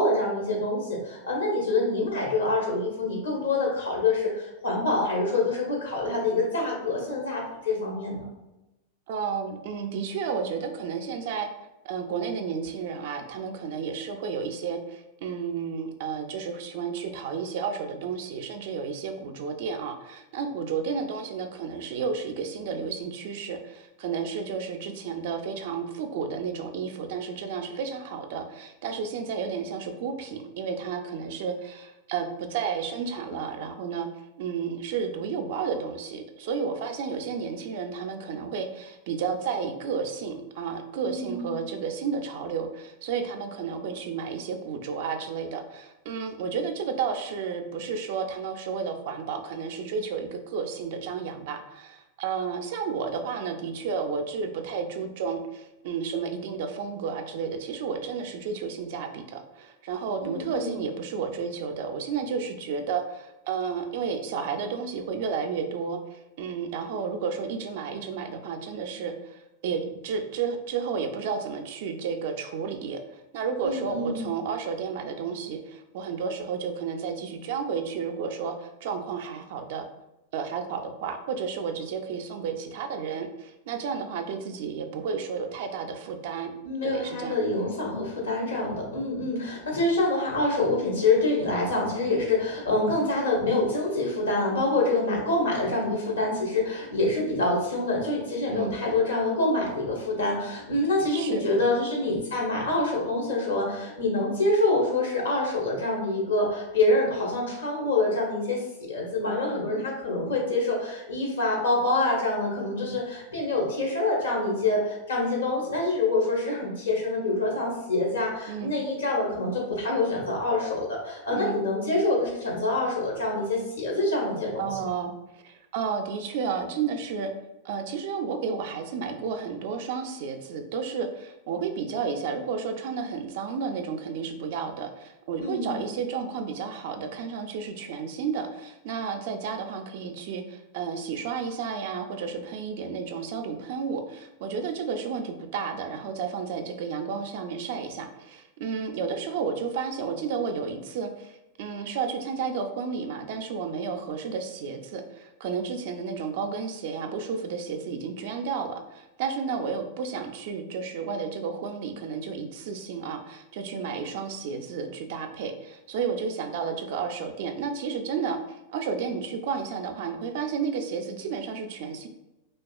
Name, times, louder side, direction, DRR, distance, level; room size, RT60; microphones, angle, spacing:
voice 1, 0.0-8.3 41.1-41.5 60.2-60.8 73.6-74.2 86.6-124.8 135.4-135.7, left 2 dB, 75° left, -1 dB, 0.8 m, -26 dB
voice 2, 9.1-11.5 11.8-34.1 34.4-79.9 80.3-86.5 86.8-87.4 98.5-98.8 101.1-101.4 118.5-118.7 121.3-121.6 124.6-127.3 127.6-172.1, right 6 dB, 60° right, 6 dB, 0.3 m, -32 dB
2.8 x 2.3 x 2.3 m, 0.96 s
figure-of-eight pair, 95°, 0 cm